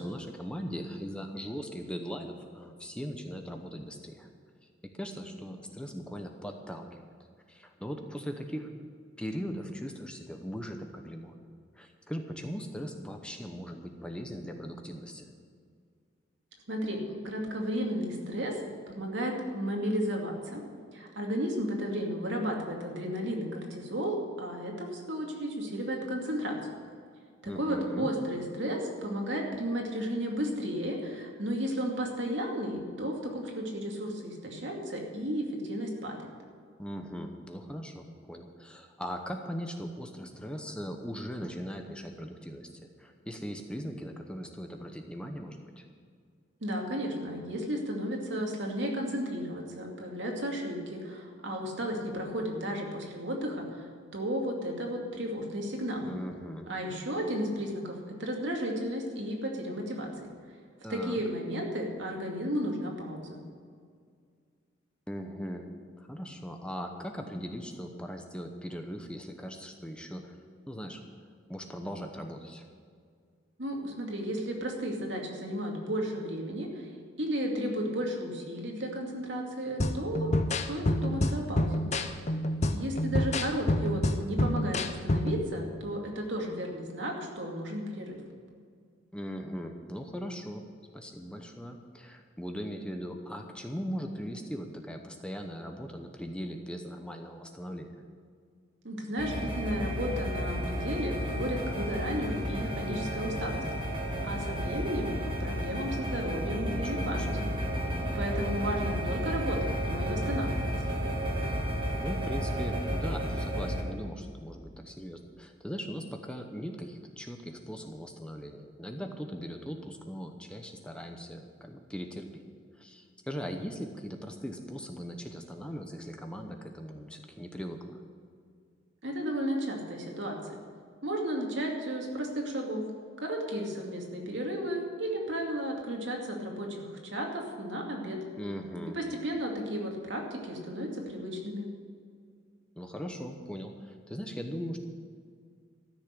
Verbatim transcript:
В нашей команде из-за жестких дедлайнов все начинают работать быстрее. И кажется, что стресс буквально подталкивает. Но вот после таких периодов чувствуешь себя выжатым как лимон. Скажи, почему стресс вообще может быть полезен для продуктивности? Смотри, кратковременный стресс помогает мобилизоваться. Организм в это время вырабатывает адреналин и кортизол, а это, в свою очередь, усиливает концентрацию. Такой вот острый стресс помогает принимать решения быстрее, но если он постоянный, то в таком случае ресурсы истощаются и эффективность падает. Мгм. Ну хорошо, понял. А как понять, что острый стресс э, уже начинает мешать продуктивности? Если есть признаки, на которые стоит обратить внимание, может быть? Да, конечно, если становится сложнее концентрироваться, появляются ошибки, а усталость не проходит даже после отдыха, то вот это вот тревожный сигнал. Мгм. А еще один из признаков– это раздражительность и потеря мотивации. В такие Так. моменты организму нужна пауза. Мгм. Хорошо. А как определить, что пора сделать перерыв, если кажется, что еще, ну знаешь, можешь продолжать работать? Ну, смотри, если простые задачи занимают больше времени или требуют больше усилий для концентрации, то стоит задуматься о паузе. Если даже короткий отдых не помогает восстановиться, то это тоже верный знак, что нужен перерыв. Мгм. Ну хорошо, спасибо большое. Буду иметь в виду. А к чему может привести вот такая постоянная работа на пределе без нормального восстановления? Ну, Ты знаешь, длительная работа на пределе приводит к выгоранию и хронической усталости, а со временем к проблемам со здоровьем и безопасностью. Поэтому важно не только работать, но и восстанавливаться. Ну, в принципе, да, согласен, не думал, что это может быть так серьезно. Ты знаешь, у нас пока нет каких-то четких способов восстановления. Иногда кто-то берет отпуск, но чаще стараемся как бы перетерпеть. Скажи, а есть ли какие-то простые способы начать восстанавливаться, если команда к этому все-таки не привыкла? Это довольно частая ситуация. Можно начать э, с простых шагов. Короткие совместные перерывы или правило отключаться от рабочих чатов на обед. И Угу. постепенно такие вот практики становятся привычными. Ну хорошо, понял. Ты знаешь, я думаю, что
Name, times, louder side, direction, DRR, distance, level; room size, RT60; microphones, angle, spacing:
voice 1, 0.0-4.3 4.9-7.0 7.5-8.8 9.2-11.3 11.7-15.3 27.5-28.1 36.8-45.8 56.0-56.7 60.8-61.2 65.1-65.7 66.0-70.4 70.7-71.0 71.5-72.6 89.1-90.6 90.9-97.9 106.6-107.5 107.7-108.1 112.0-122.4 122.8-128.0 138.4-139.0 142.8-144.8, equal, 5° left, 4 dB, 0.9 m, -39 dB
voice 2, 16.7-18.5 18.9-20.6 20.9-26.7 27.4-36.2 46.6-56.1 56.7-60.3 60.9-63.4 73.6-76.9 77.2-80.3 80.7-81.9 82.7-88.2 98.8-103.6 104.2-105.1 105.4-107.5 108.1-110.9 129.0-130.6 131.0-132.8 133.2-138.2 138.9-141.7, equal, 75° right, 0 dB, 2.4 m, -33 dB
sound 1, 79.8-85.4, left 1 dB, 35° left, 0.7 m, -28 dB
sound 2, 99.2-113.8, equal, 25° right, 1.8 m, -32 dB
13.5 x 6.4 x 9.8 m, 2.1 s
head